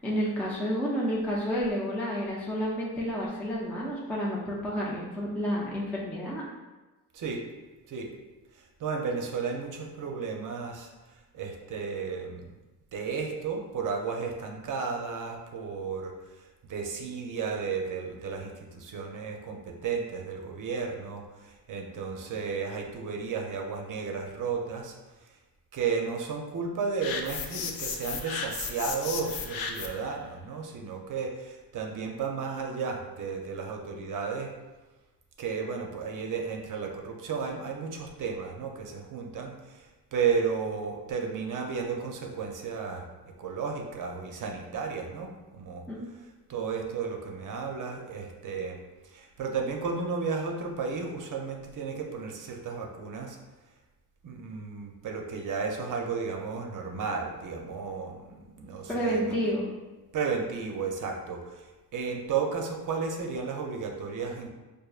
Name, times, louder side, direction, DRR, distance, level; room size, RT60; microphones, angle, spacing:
voice 1, 0.0-6.4 45.9-46.0 58.9-59.7, equal, 5° left, -5 dB, 0.4 m, -30 dB
voice 2, 8.5-10.9 11.3-12.5 12.9-24.9 25.7-34.5 35.4-43.0 43.4-45.8 46.5-48.8 49.0-53.4 54.2-59.4 60.1-64.5, right 5 dB, 55° right, 2 dB, 0.6 m, -33 dB
sound 1, 27.0-30.1, left 5 dB, 65° left, 0.5 m, -35 dB
4.9 x 2.5 x 2.4 m, 1.2 s
cardioid pair, 140°, 39 cm